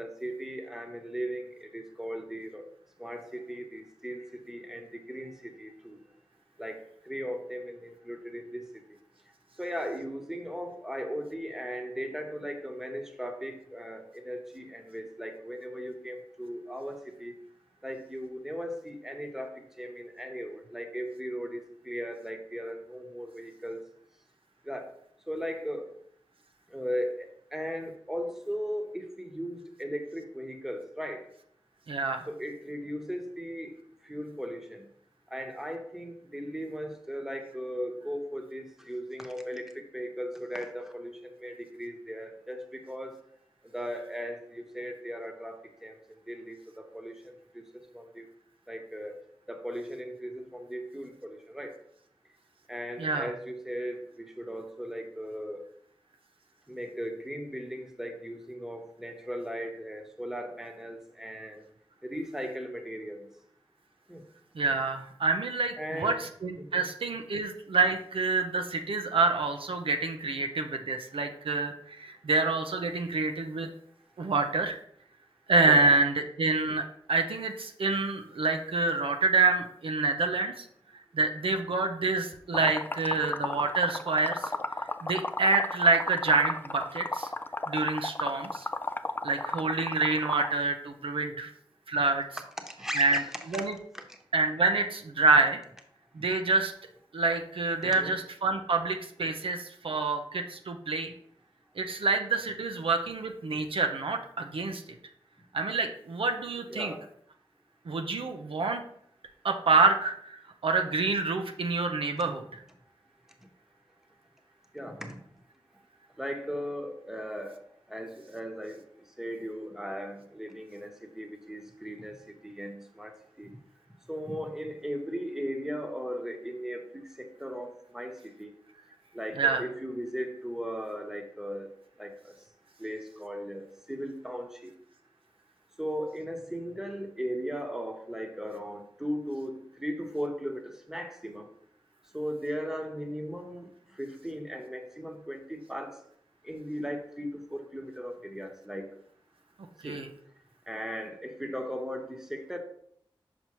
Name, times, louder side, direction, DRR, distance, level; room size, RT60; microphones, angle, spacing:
voice 1, 0.0-2.7 3.0-6.0 6.6-8.8 9.6-17.4 17.8-23.8 24.7-24.9 25.3-25.9 26.7-31.2 32.3-33.7 34.0-34.8 35.3-43.1 43.7-45.9 46.3-47.1 47.5-48.3 48.7-49.2 49.5-51.8 52.7-55.6 56.7-61.6 62.0-63.3 64.1-64.2 65.8-66.3 66.6-66.9 75.7-75.9 91.3-91.4 92.8-93.6 93.9-94.0 96.2-96.3 97.8-98.1 106.7-107.0 114.7-115.1 116.2-117.5 117.9-118.8 119.2-122.2 122.4-123.6 124.1-128.5 129.1-131.7 132.0-132.3 132.8-134.7 135.8-141.5 142.1-143.7 144.0-146.0 146.4-148.9 149.8-150.0 150.7-152.6, equal, 5° right, 4 dB, 1.0 m, -37 dB
voice 2, 31.9-32.2 53.0-53.3 64.6-73.7 74.2-74.8 75.5-76.8 77.1-80.6 81.1-84.5 85.0-87.3 87.7-88.6 89.2-91.5 91.9-92.2 93.0-93.2 93.5-93.7 94.3-95.6 96.2-96.7 97.1-101.1 101.8-104.8 105.5-106.9 107.9-108.8 109.4-112.6 129.4-129.6 149.8-150.1, right 3 dB, 75° right, 5 dB, 0.6 m, -27 dB
Liquid, 82.5-90.5, left 2 dB, 20° left, 0.4 m, -33 dB
5.9 x 5.3 x 3.0 m, 0.67 s
cardioid pair, 55°, 9 cm